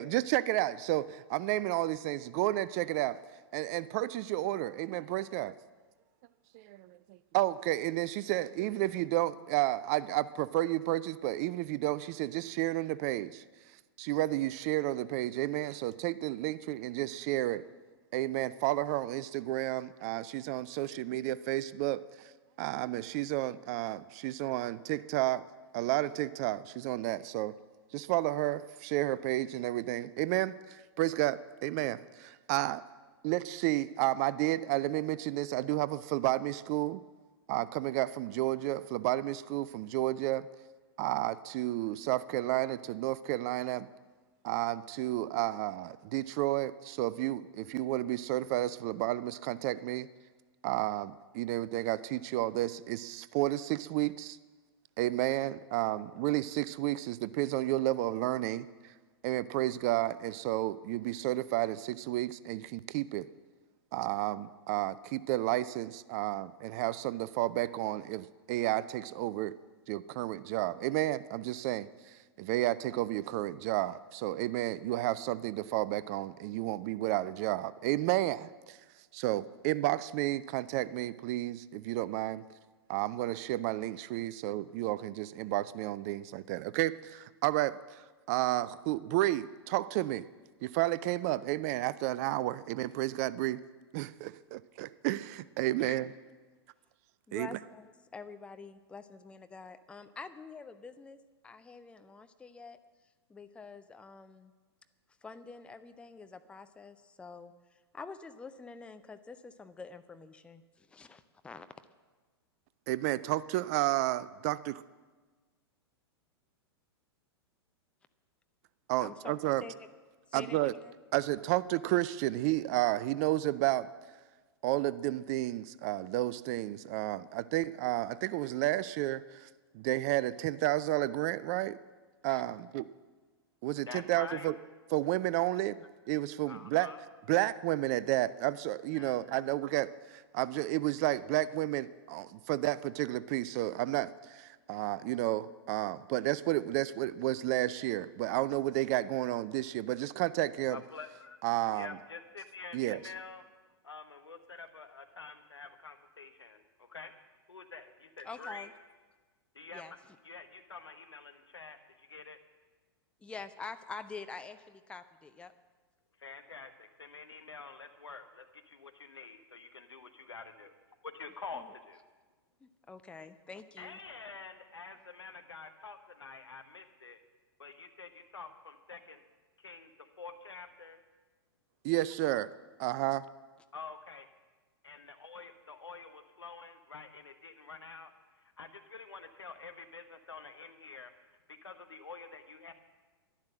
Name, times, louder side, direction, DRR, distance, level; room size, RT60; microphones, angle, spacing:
voice 1, 0.0-3.2 3.5-5.5 6.5-13.4 14.0-17.6 18.1-22.3 22.6-25.5 25.7-27.5 27.9-32.8 33.2-37.0 37.5-40.5 41.0-43.9 44.4-50.1 50.6-54.4 55.0-58.7 59.2-63.3 63.9-69.5 69.9-78.8 79.1-82.4 82.9-87.8 88.3-90.3 90.6-93.6 93.9-96.1 97.3-97.6 112.9-114.8 118.9-119.6 120.3-120.7 121.1-123.9 124.6-129.5 129.7-131.8 132.2-132.8 133.6-134.5 134.9-135.8 136.1-136.9 137.3-150.8 151.4-151.9 152.7-153.0 181.8-182.5 182.8-183.2, right 16 dB, 35° right, 18 dB, 0.4 m, -31 dB
voice 2, 97.3-102.8 103.3-104.5 105.2-111.7 119.0-119.3 119.6-119.9 120.3-120.9 132.3-132.4 158.2-158.7 159.7-159.9 163.2-165.5 172.6-174.0, left 4 dB, 10° left, 11 dB, 0.6 m, -47 dB
voice 3, 133.8-134.5 136.4-137.0 138.9-139.1 150.7-151.4 151.7-153.4 153.8-157.1 157.5-158.7 159.5-160.0 160.2-162.4 166.2-170.7 171.0-172.0 173.8-177.2 177.6-179.2 179.6-181.0 183.7-184.3 184.8-191.1 191.5-192.7, left 4 dB, 80° left, 8 dB, 1.2 m, -47 dB
11.5 x 11.5 x 7.5 m, 1.4 s
figure-of-eight pair, 105°, 14 cm